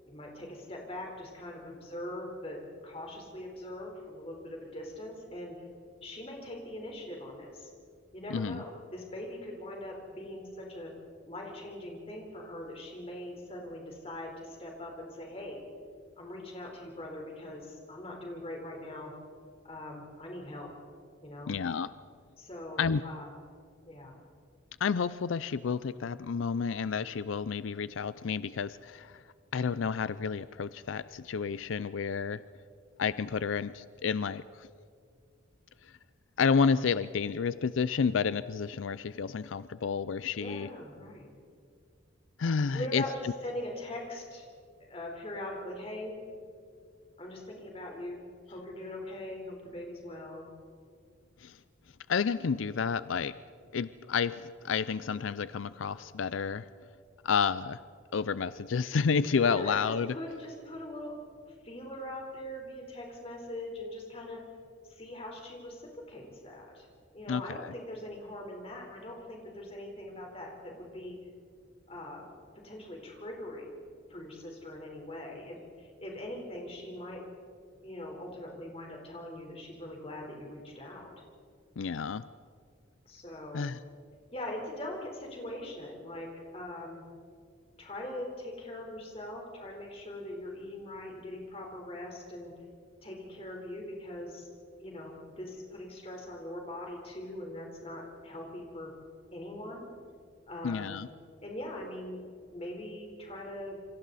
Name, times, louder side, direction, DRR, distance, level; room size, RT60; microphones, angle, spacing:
voice 1, 0.1-2.6 2.8-5.6 6.0-7.7 8.1-10.9 11.3-15.6 16.2-19.1 19.6-20.7 21.2-21.5 22.4-23.3 23.9-24.2 40.4-41.3 42.7-44.5 44.8-46.2 47.2-50.5 59.4-61.1 61.5-64.4 64.9-66.9 67.1-71.2 71.9-72.3 72.6-73.8 74.1-77.2 77.8-81.1 83.1-83.7 84.3-87.0 87.8-92.5 93.0-94.5 94.8-98.9 99.3-99.9 100.5-101.0 101.4-102.2 102.5-103.8, left 1 dB, 30° left, 0 dB, 4.1 m, -41 dB
voice 2, 8.3-8.6 21.5-21.9 22.8-23.0 24.8-29.2 29.5-32.4 33.0-34.7 35.8-35.9 36.4-40.7 42.4-43.3 51.4-51.6 52.1-53.4 53.7-56.7 57.2-57.8 58.1-60.1 67.3-67.7 81.8-82.2 83.5-83.8 100.6-101.1, left 5 dB, 90° left, 15 dB, 0.5 m, -30 dB
27.5 x 24.5 x 4.2 m, 2.2 s
head